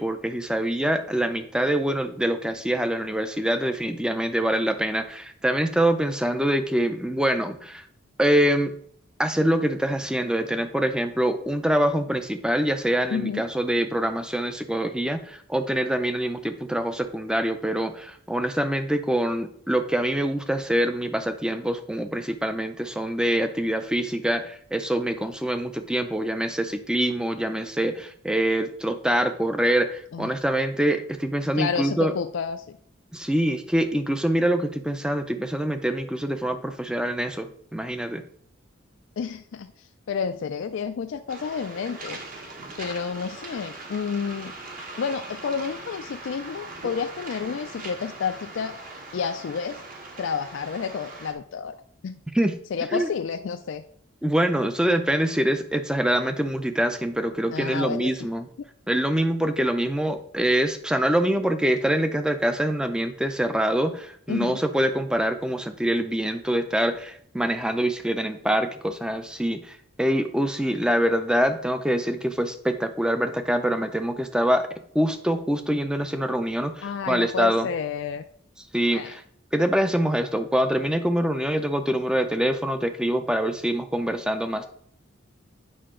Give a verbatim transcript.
porque si sabía la mitad de bueno de lo que hacías a la universidad, definitivamente vale la pena. También he estado pensando de que, bueno, eh, hacer lo que te estás haciendo, de tener, por ejemplo, un trabajo principal, ya sea en mi Ujú. caso de programación en psicología, o tener también al mismo tiempo un trabajo secundario, pero honestamente con lo que a mí me gusta hacer, mis pasatiempos, como principalmente son de actividad física, eso me consume mucho tiempo, llámese ciclismo, llámese eh, trotar, correr, Ah, honestamente estoy pensando claro, eso te incluso... ocupa, sí. Sí, es que incluso mira lo que estoy pensando, estoy pensando en meterme incluso de forma profesional en eso, imagínate. Pero en serio que tienes muchas cosas en mente. Pero no sé. mm, bueno, por lo menos con el ciclismo podrías tener una bicicleta estática y a su vez trabajar desde co- la computadora. ¿Sería posible? No sé. Bueno, eso depende si eres exageradamente multitasking, pero creo que no es Ah, lo bueno, sí. mismo. No es lo mismo porque lo mismo es, o sea, no es lo mismo porque estar en la casa casa en un ambiente cerrado no Ujú. se puede comparar como sentir el viento de estar manejando bicicleta en el parque, cosas así. Hey, Uzi, la verdad tengo que decir que fue espectacular verte acá, pero me temo que estaba justo, justo yendo a hacer una reunión con Ay, el no puede Estado. ser. Sí, Bueno, ¿qué te parece si hacemos esto? Cuando termine con mi reunión, yo tengo tu número de teléfono, te escribo para ver si seguimos conversando más.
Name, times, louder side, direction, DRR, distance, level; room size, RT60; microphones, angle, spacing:
voice 1, 0.0-7.8 8.2-8.7 9.2-32.1 33.1-38.2 52.3-52.6 52.9-53.1 54.2-58.5 58.9-74.7 74.9-77.7 78.7-79.2 79.5-84.7, right 1 dB, 5° right, 9 dB, 0.4 m, -25 dB
voice 2, 13.1-13.4 30.1-30.4 31.5-32.8 39.2-42.2 42.8-44.5 45.0-48.8 49.1-49.8 50.2-51.7 52.0-52.2 52.7-53.8 57.5-58.1 64.3-64.6 76.8-78.2 78.9-79.1, left 6 dB, 65° left, 8 dB, 0.3 m, -30 dB
Waves surf, 41.3-51.3, right 2 dB, 40° right, 1.1 m, -40 dB
8.7 x 5.5 x 3.7 m, 0.63 s
head